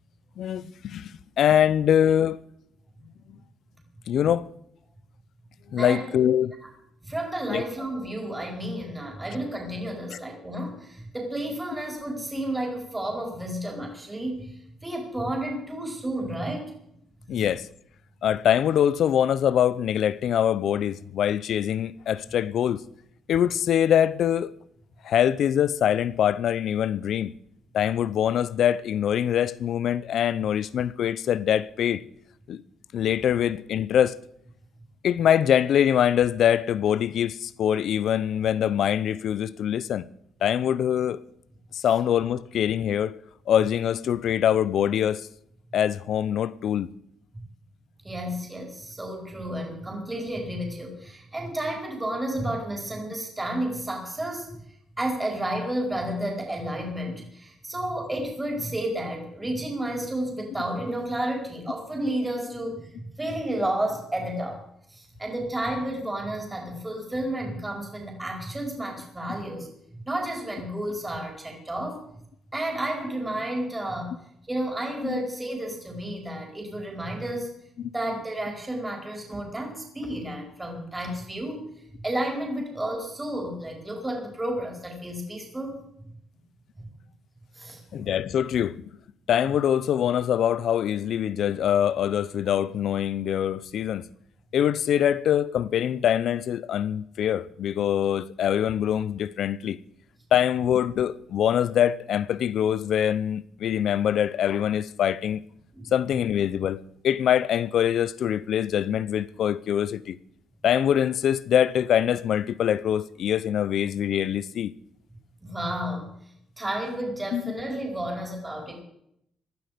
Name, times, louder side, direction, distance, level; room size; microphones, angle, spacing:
voice 1, 0.4-1.1 1.4-2.4 3.3-3.4 4.1-4.5 5.7-6.5 7.5-7.6 17.3-17.7 18.2-22.8 23.3-24.5 25.0-27.3 27.7-32.0 32.5-32.6 32.9-34.1 35.0-40.0 40.4-41.2 41.7-43.2 43.5-45.3 45.7-46.9 75.0-75.2 87.9-88.8 89.3-94.0 94.5-99.8 100.3-105.4 105.9-110.2 110.6-114.7 117.3-117.5, left 10 dB, 70° left, 0.7 m, -24 dB
voice 2, 7.0-14.6 14.8-16.7 17.3-17.4 47.3-47.4 48.0-54.5 55.0-64.6 64.9-69.7 70.1-72.0 72.5-74.2 74.5-77.5 77.9-81.7 82.0-85.8 87.5-88.0 105.7-105.8 115.4-116.1 116.6-118.8, right 1 dB, 15° right, 4.7 m, -31 dB
19.0 x 12.0 x 5.2 m
cardioid pair, 90°, 0 cm